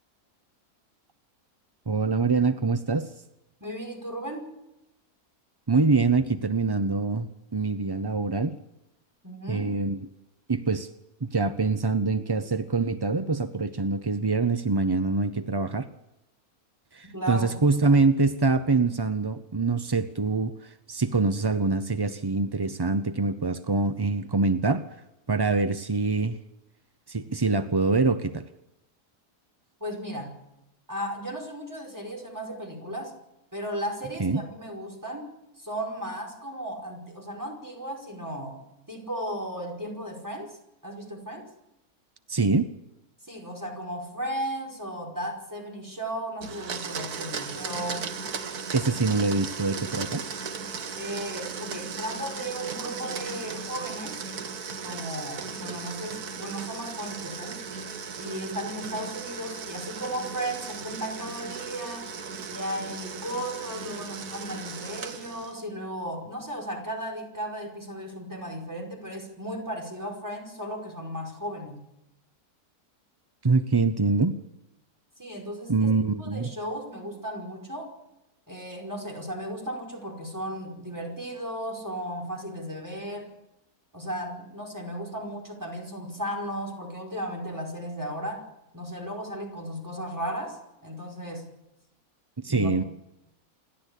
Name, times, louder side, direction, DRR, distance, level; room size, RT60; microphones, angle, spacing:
voice 1, 1.9-3.1 5.7-8.5 9.5-10.1 10.5-10.9 11.2-15.9 16.9-24.8 25.3-26.4 27.1-28.5 34.2-34.4 42.3-42.7 48.7-50.2 73.4-74.3 75.7-76.5 92.4-92.8, right 3 dB, 30° right, 11 dB, 0.4 m, -25 dB
voice 2, 3.6-4.5 9.2-9.7 17.1-17.6 29.8-30.3 30.9-33.1 33.5-35.3 35.6-38.6 38.9-41.5 43.2-48.1 51.0-54.3 54.8-57.6 58.2-62.1 62.5-71.8 75.2-75.9 76.2-77.9 78.5-83.3 83.9-88.5 88.7-91.5 92.5-92.8, equal, 10° right, 1 dB, 5.2 m, -35 dB
Domestic sounds home sounds, 46.4-65.6, right 5 dB, 85° right, 1.9 m, -37 dB
28.0 x 12.5 x 8.3 m, 0.89 s
omnidirectional pair, 1.6 m